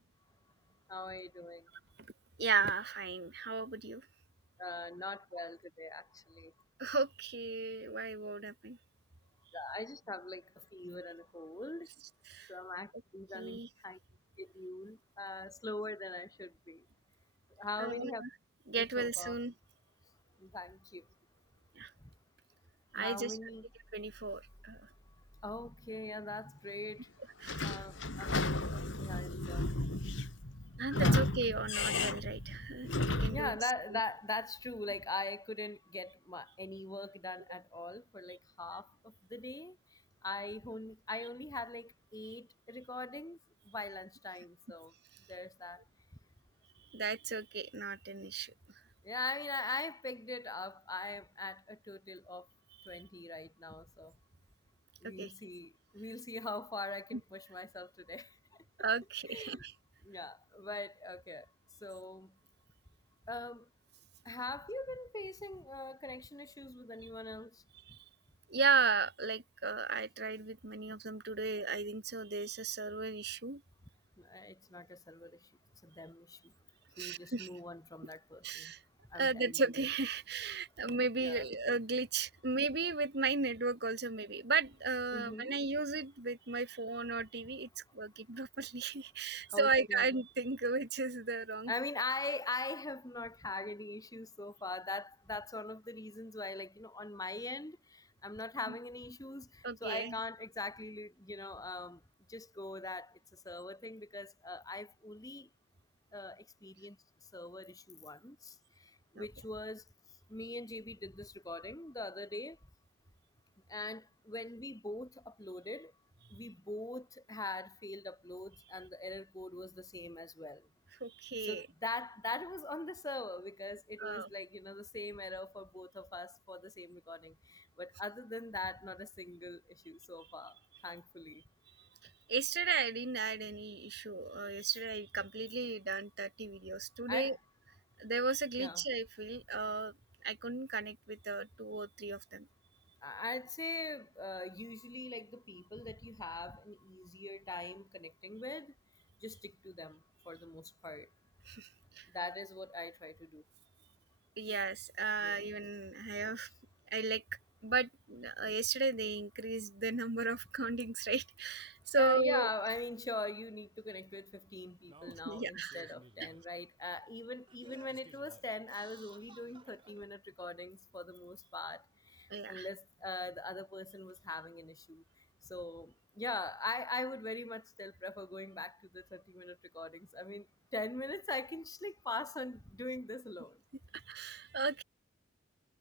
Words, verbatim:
How are you doing? Yeah, fine. How about you? Uh, not well today, actually. Okay, why? What happened? I just have like a fever and a cold, so I'm actually running Okay. behind schedule, uh, slower than I should be. How Uh, many have you get so well far? soon. Thank you. I How just many? completed twenty-four. Uh, Okay, yeah, that's great. Uh, I'm two months behind then. and that's okay. You're not well, right? Uh, you can do Yeah, this. that that that's true. Like I couldn't get my, any work done at all for like half of the day. I only I only had like eight recordings by lunchtime, so there's that. That's okay. Not an issue. Yeah, I mean I, I picked it up. I'm at a total of twenty right now, so we'll Okay. see we'll see how far I can push myself today. Okay. Yeah, but okay. So um have you been facing uh, connection issues with anyone else? Yeah, like uh, I tried with many of them today. I think so. There's a server issue. Uh, It's not a server issue, it's a them issue. So you just move on from that person. I'm Uh, that's telling okay. you. Maybe Yeah. a glitch. Maybe with my network also. Maybe, but uh, when I Mm-hmm. use it with my phone or T V, it's working properly. So I Okay. can't think which is the wrong. I mean, I I have not had any issues so far. That's that's one of the reasons why, like you know, on my end, I'm not having any issues. So I Okay. can't exactly, you know, um, just go that it's a server thing because uh, I've only uh, experienced server issue once, which Okay. was me and J B did this recording the other day, and when we both uploaded, we both had failed uploads and the error code was the same as well. So Okay. that that was on the server because it Uh, was like you know the same error for both of us for the same recording, but other than that, not a single issue so far, thankfully. Yesterday I didn't had any issue. Uh, yesterday I completely done thirty videos. Today And there was a yeah, glitch. I feel. Uh, I couldn't connect with uh, two or three of them. I'd say uh, usually like the people that you have an easier time connecting with, just stick to them for the most part. That is what I try to do. Yes, uh, Yeah. even I have, I like, but uh, yesterday they increased the number of countings, right? Uh, So, yeah, I mean, sure, you need to connect with fifteen people Now, now yeah, instead of excuse me. ten, right? Uh, even even when it Excuse me, was ma'am. ten, I was only doing thirty minute recordings for the most part, yeah, unless uh, the other person was having an issue. So, yeah, I, I would very much still prefer going back to the thirty minute recordings. I mean, ten minutes, I can just like pass on doing this alone. okay.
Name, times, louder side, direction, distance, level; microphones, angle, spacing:
voice 1, 0.9-1.6 4.6-6.5 9.5-10.4 10.7-11.9 12.5-14.0 14.4-16.8 17.6-18.2 18.8-19.4 20.4-21.0 22.9-23.7 25.4-27.1 27.6-29.7 30.9-31.2 33.3-39.8 40.2-43.4 43.7-44.9 45.3-45.8 49.0-52.5 52.9-54.1 55.0-58.3 59.3-59.6 60.0-61.5 61.8-62.3 63.3-63.6 64.2-67.6 74.2-75.4 75.8-76.4 77.0-78.7 79.1-79.9 81.2-81.5 85.1-85.6 89.5-90.1 91.7-102.0 102.3-103.2 103.4-105.5 106.1-107.0 107.3-108.5 109.1-109.8 110.3-112.6 113.7-115.9 116.3-120.6 121.4-130.6 130.8-131.4 137.1-137.3 138.6-138.8 143.0-148.7 149.2-150.0 150.3-151.1 152.1-153.4 155.2-155.5 162.0-175.0 175.5-180.5 180.7-183.6, left 2 dB, 20° left, 2.5 m, -42 dB
voice 2, 2.4-4.0 6.8-8.8 12.3-12.5 13.3-13.7 17.8-18.3 18.7-19.5 21.8-21.9 22.9-23.4 23.9-24.8 27.4-27.7 30.8-33.5 33.9-34.0 46.9-48.5 52.9-53.0 55.0-55.3 57.1-57.2 58.8-59.7 67.9-68.0 68.5-73.6 77.0-77.5 78.4-78.8 79.1-91.7 99.6-100.1 109.2-109.3 121.0-121.6 124.0-124.3 132.3-137.4 138.0-139.9 140.2-142.5 151.5-151.7 152.0-152.1 154.4-156.5 156.9-157.2 157.6-162.5 165.3-165.9 172.3-172.7 183.9-184.8, right 4 dB, 55° right, 2.2 m, -35 dB
Sliding door / Squeak, 27.4-33.5, left 2 dB, 75° left, 3.6 m, -34 dB
Singing, 163.0-163.1 164.1-164.2 164.8-166.5 166.9-167.0 167.5-170.1 170.8-170.9, right 3 dB, 25° right, 7.9 m, -59 dB
head